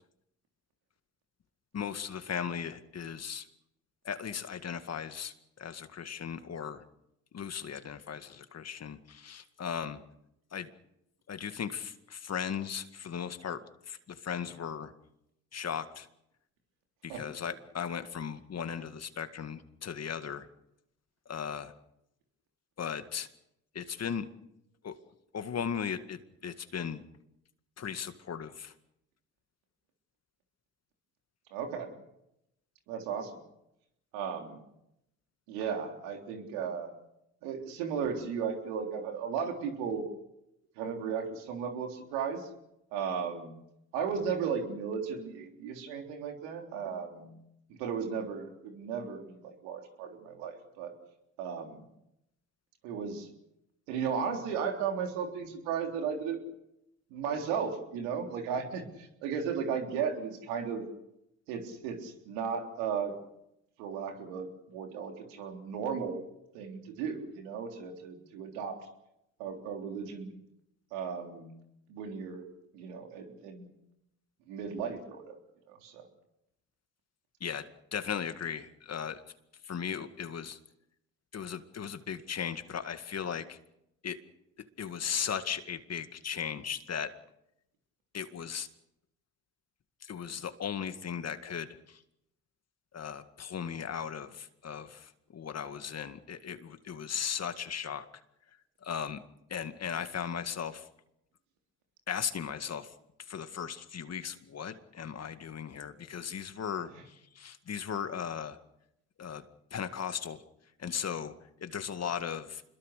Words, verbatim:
most of the family is, at least identifies as a Christian or loosely identifies as a Christian. Um, I, I do think f- friends, for the most part, f- the friends were shocked because I, I went from one end of the spectrum to the other. Uh, but it's been, overwhelmingly, it, it, it's been pretty supportive. Okay. That's awesome. Um, yeah, I think, uh, it's similar to you. I feel like I've had a lot of people kind of react with some level of surprise. Um, I was never like militantly atheist or anything like that. Um, but it was never, it would never be like large part of my life. But, um, it was, and you know, honestly, I found myself being surprised that I did it myself, you know, like I, like I said, like I get that it's kind of, it's, it's not, uh, for lack of a more delicate term, normal thing to do, you know, to, to, to adopt a, a religion, um, when you're, you know, in, in midlife or whatever, you know, so. Yeah, definitely agree. Uh, for me, it, it was, it was a, it was a big change, but I feel like it, it, it was such a big change that it was, it was the only thing that could uh, pull me out of, of what I was in. It, it, it was such a shock. Um, and, and I found myself asking myself for the first few weeks, what am I doing here? Because these were, these were uh, uh, Pentecostal. And so it, there's a lot of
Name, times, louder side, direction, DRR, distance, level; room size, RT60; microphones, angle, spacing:
voice 1, 1.7-3.5 4.0-6.8 7.3-10.0 10.5-10.7 11.3-13.6 13.9-14.9 15.5-16.1 17.0-20.5 21.3-21.7 22.8-23.3 23.7-24.3 24.8-24.9 25.3-27.0 27.8-28.7 77.4-77.6 77.9-79.2 79.6-80.6 81.3-83.6 84.0-84.2 84.8-87.1 88.1-88.7 90.0-92.0 92.9-98.1 98.8-99.2 99.5-100.9 102.1-102.9 103.2-108.6 109.2-109.4 109.7-110.4 110.8-111.3 111.6-112.6, left 7 dB, 45° left, 10 dB, 2.0 m, -37 dB
voice 2, 31.5-31.9 32.9-33.4 34.1-34.6 35.5-36.9 37.4-40.1 40.8-42.5 42.9-43.5 43.9-47.4 47.7-50.9 51.4-51.9 52.8-53.3 53.9-56.4 57.1-60.9 61.5-63.1 63.8-66.2 66.5-68.8 69.4-70.3 70.9-71.5 71.9-72.4 72.7-73.7 74.5-75.4 75.7-76.1 106.9-107.0, right 6 dB, 85° right, 3 dB, 3.8 m, -35 dB
26.0 x 22.0 x 6.7 m, 0.84 s
supercardioid pair, 70°, 36 cm